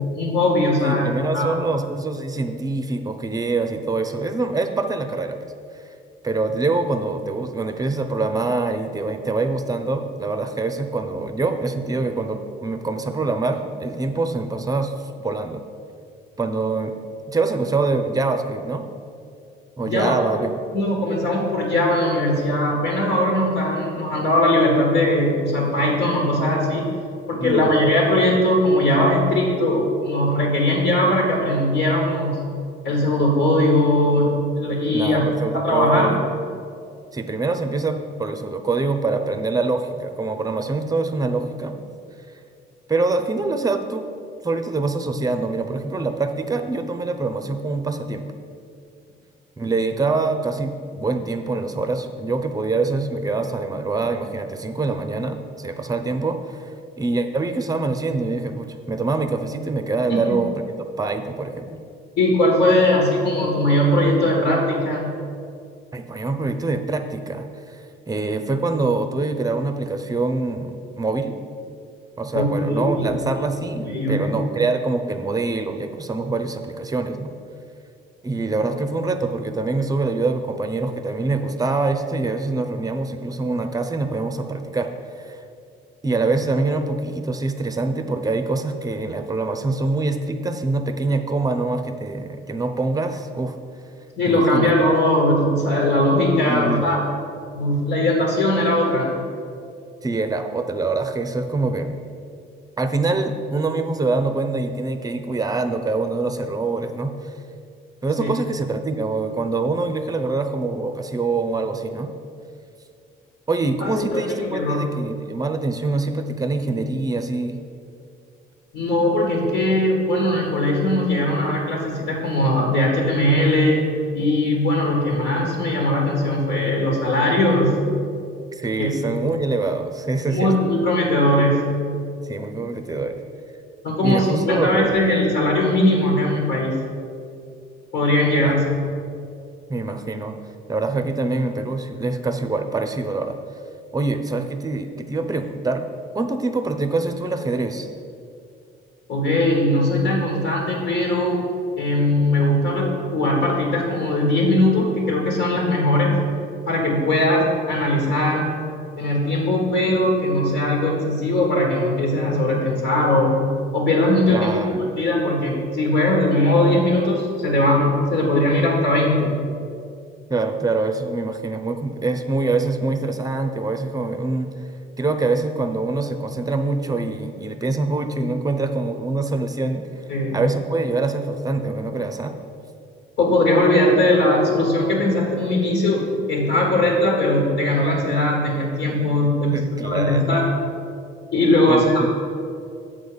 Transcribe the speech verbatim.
un hobby, o Sí, al sea, menos son ah, los cursos así científicos que llevas y todo eso. Es, no- es parte de la carrera, pues. Pero luego cuando, te, gus- cuando empieces a programar y te, va- te va a ir gustando, la verdad es que a veces cuando yo he sentido que cuando me comencé a programar, el tiempo se me pasaba volando. Cuando ya has escuchado de JavaScript, ¿no? O ya, Java, no, comenzamos por Java en la universidad, apenas ahora nos han, nos han dado la libertad de usar Python o cosas así, porque la mayoría de proyectos, como Java es estricto, nos requerían Java para que aprendiéramos el pseudocódigo y a, claro, el a trabajar. pseudocódigo. Sí, primero se empieza por el pseudocódigo para aprender la lógica. Como programación todo es una lógica. Pero al final, o sea, tú solito te vas asociando. Mira, por ejemplo, en la práctica, yo tomé la programación como un pasatiempo. Le dedicaba casi buen tiempo en las horas. Yo que podía a veces me quedaba hasta de madrugada, imagínate, cinco de la mañana, se me pasaba el tiempo. Y ya vi que estaba amaneciendo y dije, pucha, me tomaba mi cafecito y me quedaba de largo aprendiendo Python, por ejemplo. ¿Y cuál fue así como tu mayor proyecto de práctica? Mi primer proyecto de práctica eh, fue cuando tuve que crear una aplicación móvil. O sea, Ok, bueno, no lanzarla así, pero ok. no, crear como que el modelo, ya que usamos varias aplicaciones, ¿no? Y la verdad es que fue un reto, porque también estuve la ayuda de compañeros que también les gustaba esto y a veces nos reuníamos incluso en una casa y nos poníamos a practicar. Y a la vez también era un poquito así estresante porque hay cosas que en la programación son muy estrictas y una pequeña coma nomás que, te, que no pongas, uff, Y lo cambia imagínate. todo, o sea, la lógica, o Y sea, uf, la identación era otra. sí, era otra, la verdad es que eso es como que al final uno mismo se va dando cuenta y tiene que ir cuidando cada uno de los errores, ¿no? Pero son cosas que se practican, o cuando uno elige la carrera como vocación o algo así, ¿no? Oye, ¿y cómo Así así te diste cuenta de que te llamaba la atención así practicar la ingeniería, así? no, porque es que, bueno, en el colegio nos llegaron a dar clasecitas como de H T M L y, bueno, lo que más me llamó la atención fue los salarios, Sí, que son muy elevados, eso es muy, cierto. muy prometedores. Sí, muy competidores. Son como Mira, cincuenta veces justo el salario mínimo acá en mi país. Podrían llegarse. me imagino. La verdad es que aquí también en Perú es es casi igual, parecido, la verdad. Oye, ¿sabes qué te, qué te iba a preguntar? ¿Cuánto tiempo practicaste tú el ajedrez? Ok, no soy tan constante, pero eh, me gusta jugar partidas como de diez minutos, que creo que son las mejores para que puedas analizar, tener tiempo, pero que no sea algo excesivo para que no empieces a sobrepensar o, o pierdas mucho tiempo en tu Claro. partida, porque si juegas de modo diez minutos, se te van, se te podrían ir hasta veinte. Claro, claro, eso me imagino, es muy, com- es muy, a veces muy estresante, o a veces como que un- creo que a veces cuando uno se concentra mucho y, y le piensas mucho y no encuentras como una solución, a Sí. veces puede llegar a ser frustrante, aunque no creas, ¿ah? O podrías olvidarte de la solución que pensaste en un inicio, que estaba correcta, pero te ganó la ansiedad, tenías tiempo, te pusiste a Claro. sobrepensar y luego haces Entonces,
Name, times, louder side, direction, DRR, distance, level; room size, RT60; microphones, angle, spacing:
voice 1, 0.2-1.6 19.8-20.1 20.7-26.9 27.3-32.4 32.8-35.2 35.5-36.1 60.1-60.4 62.2-65.1 72.3-73.0 73.8-74.3 94.2-97.0 97.6-99.1 108.2-108.3 113.8-114.8 118.7-123.8 124.1-127.7 128.8-128.9 130.3-131.7 133.8-136.8 137.9-138.7 149.1-151.5 151.8-156.2 156.7-158.5 159.0-163.4 163.7-164.6 165.0-169.4 180.1-180.4 183.2-186.0 186.3-190.5 191.3-192.1, left 1 dB, 70° left, -2 dB, 1.6 m, -19 dB
voice 2, 0.8-5.4 6.2-14.9 15.2-15.6 16.4-16.9 17.3-18.9 19.8-20.5 27.4-27.8 34.9-36.3 37.1-41.7 42.9-44.1 44.4-48.3 49.6-60.5 61.0-61.8 65.9-71.4 72.2-77.3 78.2-85.4 86.0-93.6 94.2-94.7 96.5-97.0 100.0-102.0 102.8-107.2 108.0-112.1 113.5-117.6 125.0-125.3 128.5-130.5 132.2-133.2 134.0-135.0 138.4-138.5 139.7-140.4 140.7-143.4 143.9-145.8 146.1-147.9 164.3-164.9 170.3-174.7 175.0-179.9 180.3-182.4 189.5-190.4 191.7-191.8, right 3 dB, 20° right, 8 dB, 0.6 m, -25 dB
7.6 x 4.0 x 6.7 m, 2.4 s
cardioid pair, 90°, 20 cm